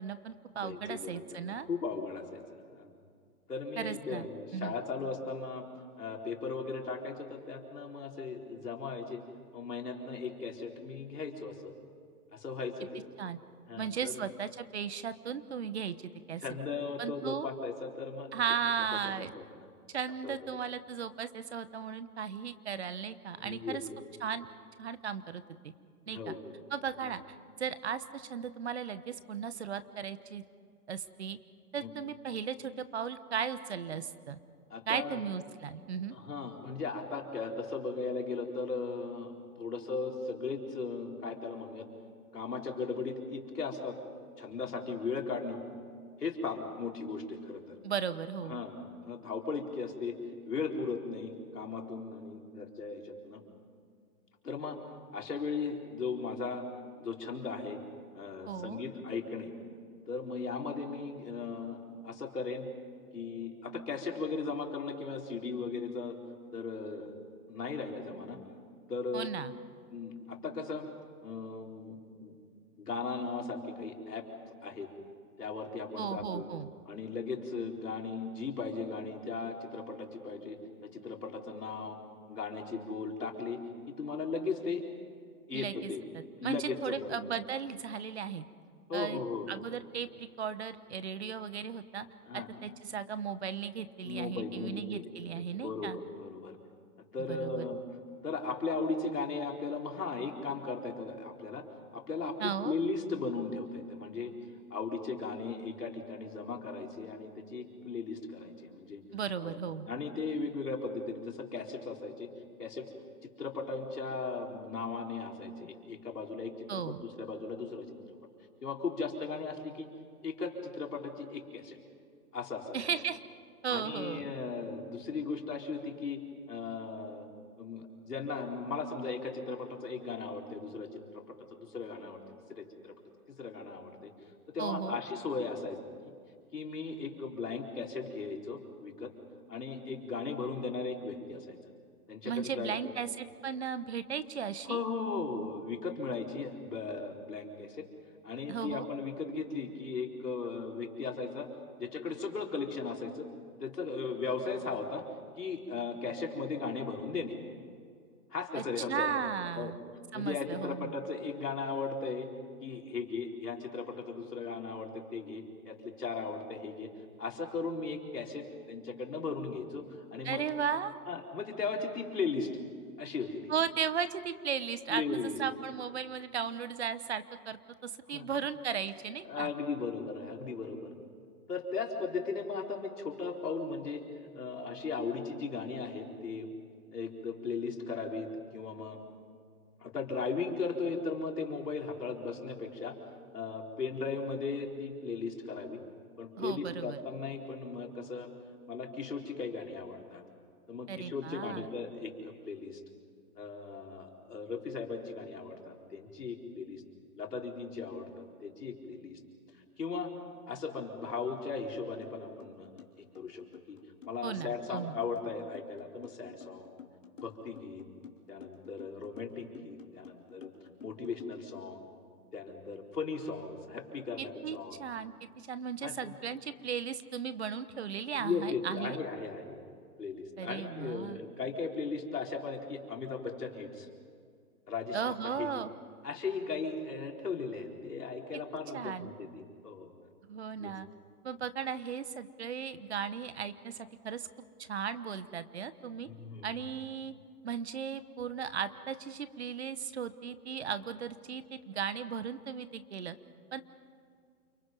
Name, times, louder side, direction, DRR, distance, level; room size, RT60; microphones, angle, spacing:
voice 1, 0.0-1.7 3.8-4.7 13.2-13.4 13.8-15.9 16.3-16.4 17.0-17.5 18.3-19.3 19.9-23.8 24.2-24.5 24.8-25.7 26.1-26.3 26.7-27.2 27.6-30.4 30.9-31.4 31.7-34.4 34.9-36.2 47.8-48.6 58.5-58.8 69.1-69.5 76.0-76.7 85.5-88.4 88.9-89.2 89.5-92.1 92.3-96.0 97.3-97.6 102.4-102.7 109.1-109.9 116.7-117.0 122.7-123.2 123.6-124.3 134.6-135.0 142.2-144.8 148.5-148.9 158.5-158.6 158.9-159.8 160.1-160.9 170.2-170.9 173.5-179.5 196.4-197.0 200.9-201.7 214.2-215.0 224.2-229.0 230.4-231.2 234.9-235.7 238.7-239.1 240.2-240.9 241.2-244.3 244.6-246.1 246.4-247.1 247.4-253.1 253.5-253.6, right 7 dB, 45° right, 13 dB, 1.1 m, -36 dB
voice 2, 0.6-2.9 3.5-5.7 6.0-9.2 9.5-11.7 12.3-13.0 13.7-14.2 16.4-18.3 19.2-19.3 19.6-19.7 20.2-20.4 23.4-23.8 26.1-26.4 27.0-27.1 31.8-31.9 34.7-35.2 36.1-41.9 42.3-43.9 44.4-45.6 46.2-47.8 48.4-50.2 50.4-53.4 54.4-54.8 55.1-56.6 57.0-57.8 58.1-59.5 60.1-62.7 63.1-66.2 66.5-67.1 67.5-68.4 68.9-69.3 69.9-70.9 71.2-72.4 72.8-74.2 74.6-74.9 75.4-76.5 76.9-80.6 80.9-82.0 82.3-83.6 83.9-84.8 85.5-86.1 86.4-87.2 88.9-89.5 92.3-92.5 94.0-95.1 95.3-96.5 97.1-97.8 98.2-101.6 101.9-104.3 104.7-109.0 109.4-109.6 109.8-112.3 112.6-112.9 113.2-117.9 118.6-119.9 120.2-121.8 122.3-122.8 123.7-126.2 126.5-127.3 127.6-131.2 131.5-132.2 132.5-132.9 133.3-134.1 134.5-135.8 136.5-139.1 139.5-141.6 142.1-142.7 144.6-147.9 148.2-151.5 151.8-153.3 153.6-155.0 155.4-157.4 158.3-159.3 159.6-159.7 160.1-162.3 162.6-166.9 167.2-170.5 171.1-172.5 173.0-173.5 174.9-175.3 178.1-178.3 179.2-180.9 181.5-184.0 184.3-186.5 186.9-189.0 189.8-193.0 193.3-195.8 196.2-198.3 198.7-200.2 200.7-202.8 203.4-206.8 207.2-209.2 209.8-210.1 210.5-212.8 213.1-213.8 214.1-216.7 217.2-217.8 218.3-220.5 220.8-221.9 222.3-224.8 225.8-226.1 228.2-229.6 230.0-233.9 234.7-235.5 236.0-239.9 240.6-240.7 246.0-246.6, left 4 dB, 85° left, 0 dB, 4.5 m, -37 dB
sound 1, 212.0-212.1 212.4-221.6, left 8 dB, 55° left, 2.9 m, -51 dB
29.0 x 27.0 x 5.4 m, 2.2 s
hypercardioid pair, 170°, 45 cm